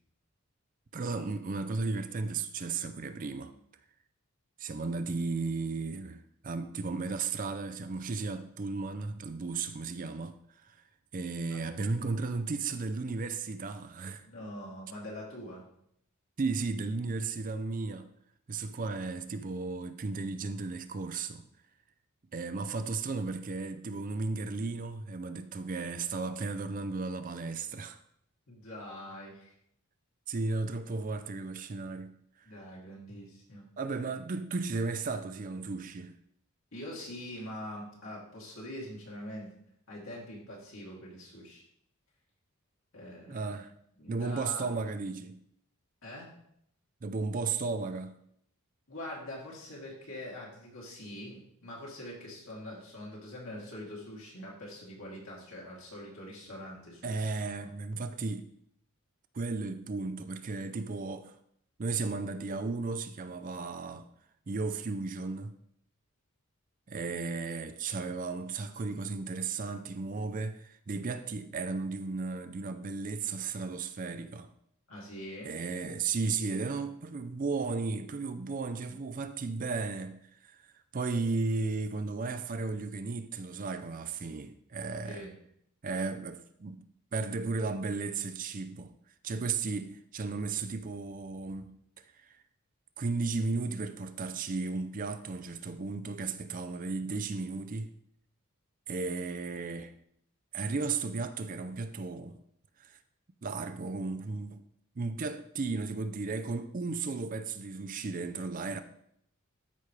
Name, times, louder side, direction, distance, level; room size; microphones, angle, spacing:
voice 1, 0.9-3.5 4.6-10.4 10.7-10.8 11.1-14.3 16.4-18.1 18.5-21.5 22.3-28.0 30.3-32.1 33.8-36.1 43.3-43.7 44.1-45.4 47.0-48.1 57.0-58.5 59.3-61.3 61.8-64.1 64.5-65.5 66.9-74.5 75.4-80.2 80.4-85.3 85.8-86.8 87.1-88.9 89.2-91.7 92.2-92.4 93.0-97.9 98.9-99.9 100.5-102.4 102.8-103.0 103.4-104.6 105.0-108.8, right 4 dB, 40° right, 0.4 m, -34 dB
voice 2, 14.2-15.6 28.5-29.5 32.4-33.7 36.7-39.5 39.9-41.6 42.9-43.5 44.0-44.7 46.0-46.3 48.9-57.3 57.6-57.7 74.9-75.6 85.0-85.3, left 1 dB, 65° left, 2.8 m, -44 dB
13.0 x 5.1 x 3.2 m
head